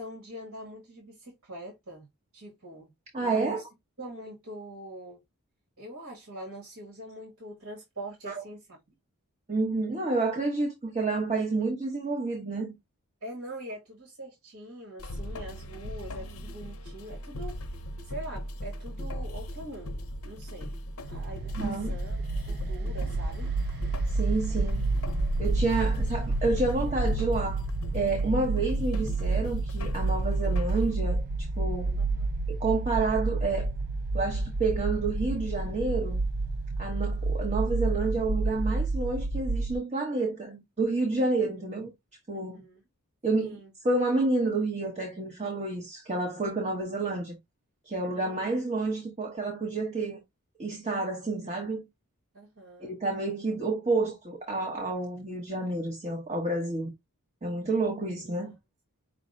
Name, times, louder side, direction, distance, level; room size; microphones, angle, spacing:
voice 1, 0.0-2.1 2.3-3.7 4.0-5.2 5.8-8.8 13.2-17.6 18.0-20.8 21.1-22.2 22.5-23.5 32.0-32.3 42.3-42.8 43.4-43.7 48.1-48.7 52.3-52.9 58.3-58.5, right 1 dB, 65° right, 1.7 m, -43 dB
voice 2, 3.1-3.6 8.3-8.4 9.5-12.7 21.6-21.9 24.1-24.9 25.4-27.6 27.9-32.0 32.6-33.7 34.1-36.2 36.8-41.9 42.3-42.6 43.2-47.4 47.8-50.2 50.6-51.8 52.8-56.9 57.4-58.5, right 3 dB, 30° right, 1.2 m, -29 dB
sound 1, 15.0-30.9, equal, 65° left, 0.7 m, -38 dB
sound 2, 21.0-39.8, right 3 dB, 45° right, 0.4 m, -29 dB
5.8 x 2.1 x 3.7 m
head